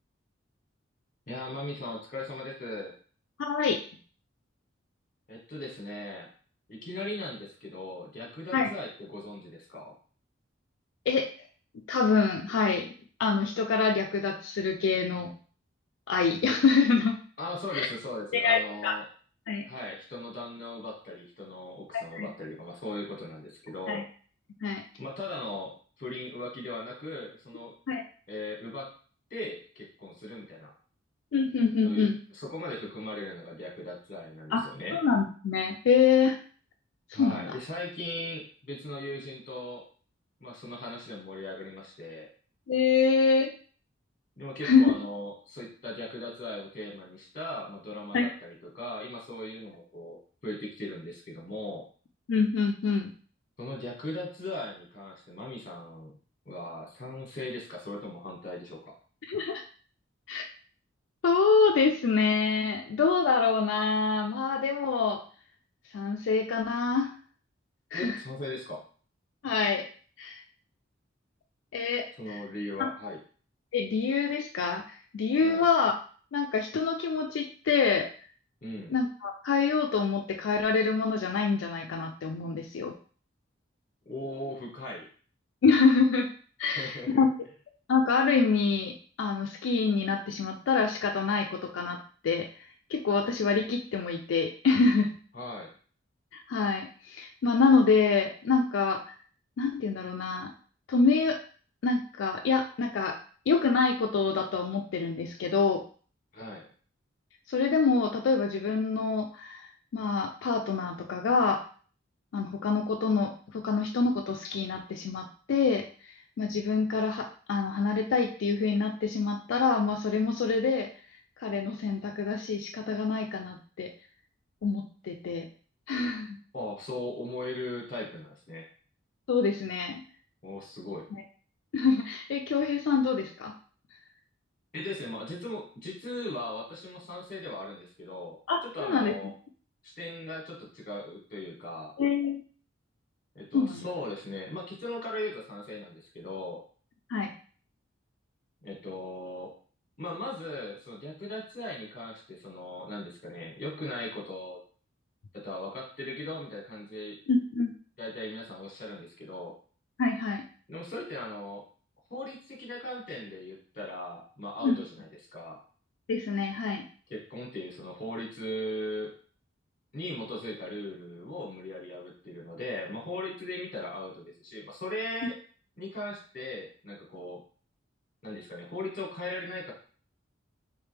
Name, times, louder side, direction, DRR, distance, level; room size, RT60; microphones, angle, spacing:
voice 1, 1.3-2.9 5.3-6.3 6.7-9.9 17.4-19.1 19.6-24.0 25.0-27.7 28.3-28.9 29.3-30.7 31.8-32.1 32.3-35.0 37.1-39.9 40.4-42.3 44.4-51.8 53.6-56.1 56.4-58.9 67.9-68.8 72.2-73.2 75.4-75.7 78.6-78.9 84.0-85.1 86.7-87.2 95.3-95.7 106.3-106.7 126.5-128.6 130.4-131.1 134.7-139.3 139.8-141.9 143.3-146.6 148.6-149.5 150.0-154.6 155.3-157.2 158.0-159.5 160.7-161.6 162.1-165.6 167.1-169.1 169.9-175.4 175.8-177.4 178.2-179.7, left 1 dB, 45° left, 0 dB, 1.2 m, -39 dB
voice 2, 3.4-3.8 8.5-8.7 11.1-11.3 11.9-12.9 13.2-15.3 16.1-17.2 17.7-17.9 18.3-18.9 19.5-19.6 21.9-22.3 23.9-24.0 24.6-24.8 27.9-28.0 31.3-32.2 34.5-34.6 34.9-36.4 37.1-37.5 42.7-43.5 44.6-45.0 48.1-48.3 52.3-53.1 59.3-59.6 60.3-60.5 61.2-65.2 65.9-67.1 67.9-68.2 69.4-69.9 70.2-70.4 71.7-72.4 72.8-72.9 73.7-76.0 76.3-78.1 78.9-82.9 85.6-86.3 86.6-87.3 87.9-95.1 96.3-99.1 99.6-100.5 100.9-101.4 101.8-103.2 103.5-105.8 107.5-111.6 112.3-120.9 121.4-123.9 124.6-125.5 125.9-126.4 129.3-130.0 131.7-133.5 138.5-139.3 142.0-142.4 143.5-143.8 147.1-147.3 157.3-157.7 160.0-160.4 164.6-164.8 166.1-166.8, left 5 dB, 85° left, 4 dB, 0.4 m, -26 dB
3.3 x 3.2 x 3.3 m, 0.42 s
head